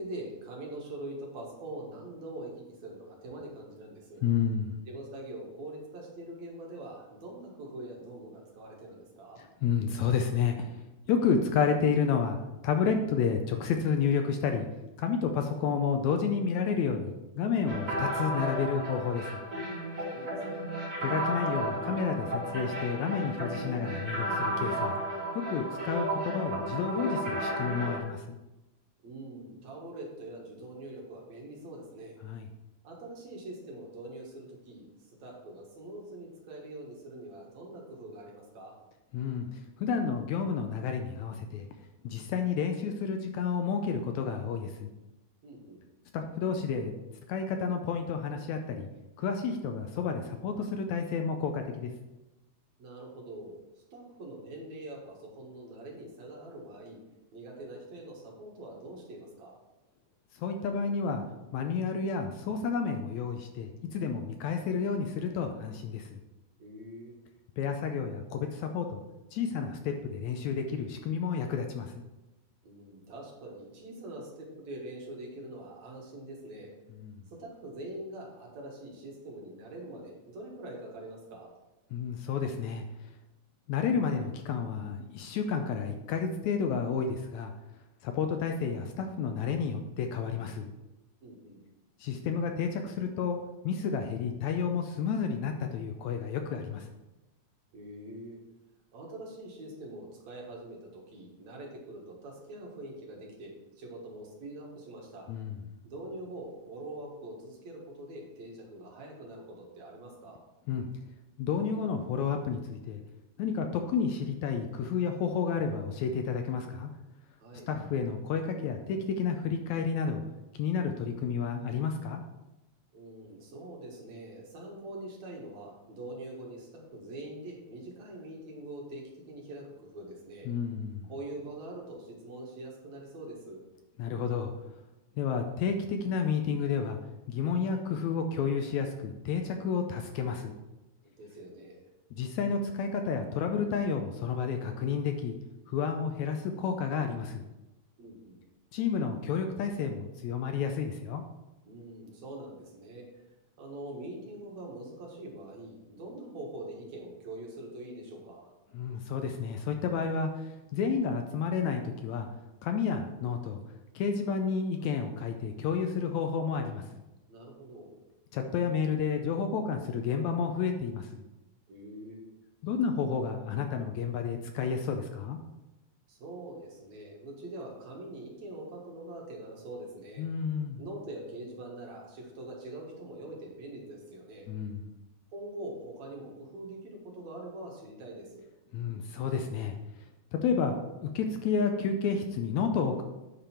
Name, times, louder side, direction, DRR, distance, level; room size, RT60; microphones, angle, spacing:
voice 1, 0.0-4.2 4.9-9.4 19.8-20.7 29.0-32.2 32.8-38.8 45.4-45.8 52.8-57.0 57.3-59.6 66.6-67.2 72.6-76.7 77.3-81.5 91.2-91.6 97.7-98.4 98.9-103.5 103.8-105.3 105.8-110.4 117.4-117.7 122.9-130.5 131.1-133.6 141.0-141.8 148.0-148.4 151.7-153.1 153.6-158.5 167.3-168.0 171.7-172.2 176.1-180.3 180.8-184.5 185.3-188.5, right 1 dB, 65° right, -1 dB, 2.7 m, -44 dB
voice 2, 4.2-4.7 9.4-10.7 11.1-12.4 12.6-14.7 15.0-19.4 21.0-25.0 25.4-28.4 32.2-32.5 39.1-39.5 39.8-41.7 42.0-44.9 46.1-46.9 47.3-48.9 49.2-51.9 60.4-61.2 61.5-66.2 67.6-69.0 69.3-71.9 77.0-77.2 81.9-82.8 83.7-87.5 88.0-90.7 92.0-93.4 93.6-96.9 105.3-105.5 110.7-110.9 111.4-113.0 113.4-116.9 117.7-120.2 120.5-122.2 130.5-131.1 134.0-134.5 135.2-137.0 137.3-140.5 142.1-145.3 145.7-147.4 148.7-151.2 158.7-162.3 162.6-163.6 164.0-166.8 168.3-171.2 172.6-175.4 180.2-180.8 184.5-184.9 188.7-189.8 190.3-190.8 191.0-193.0, left 6 dB, 75° left, 5 dB, 1.8 m, -30 dB
sound 1, 17.7-28.0, right 1 dB, 30° right, 2.3 m, -33 dB
8.9 x 5.3 x 4.4 m, 0.99 s
omnidirectional pair, 3.6 m